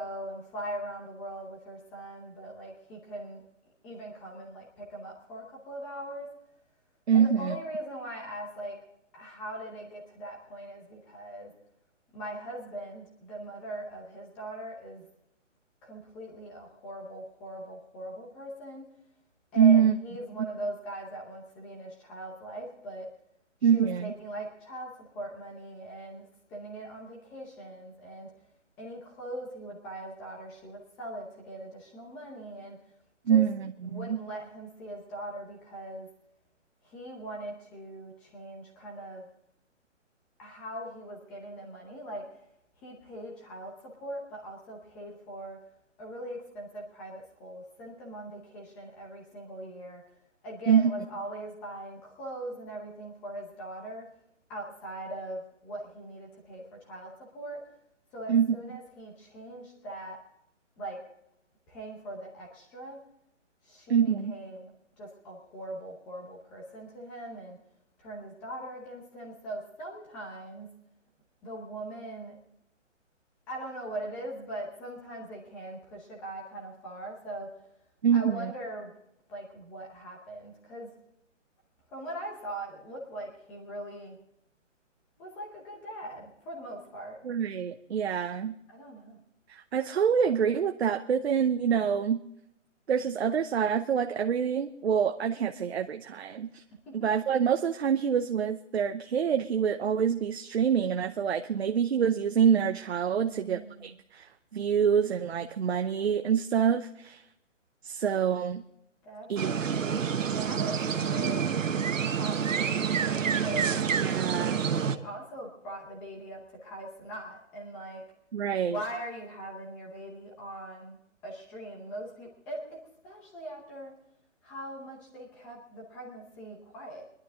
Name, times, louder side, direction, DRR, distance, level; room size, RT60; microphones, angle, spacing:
voice 1, 0.0-3.4 3.8-6.3 7.1-8.8 9.1-11.5 12.1-15.1 15.8-18.9 19.5-23.1 23.6-28.3 28.8-32.8 33.3-33.5 33.8-36.1 36.8-39.3 40.4-42.4 42.8-45.7 46.0-50.0 50.4-54.1 54.5-57.7 58.1-60.2 60.8-61.1 61.7-63.0 63.6-64.7 65.0-67.6 68.0-70.7 71.4-72.3 73.5-77.6 78.1-78.9 79.3-80.9 81.9-84.2 85.2-87.2 88.7-89.2 96.8-97.1 103.2-104.0 109.0-111.6 112.2-113.8 114.8-118.0 118.6-121.0 121.2-123.9 124.4-127.0, right 1 dB, 5° left, -1 dB, 0.7 m, -41 dB
voice 2, 7.1-7.6 19.6-20.0 23.6-24.1 33.3-33.7 33.9-34.2 50.7-50.9 58.3-58.6 63.9-64.3 78.0-78.5 87.2-88.5 89.5-92.2 92.9-96.6 96.9-107.2 107.8-108.6 109.3-109.5 113.9-114.6 118.3-118.8, right 7 dB, 55° right, 6 dB, 0.8 m, -26 dB
sound 1, 109.4-115.0, right 7 dB, 85° right, 1.2 m, -28 dB
21.0 x 11.5 x 3.7 m, 0.81 s
hypercardioid pair, 170°, 38 cm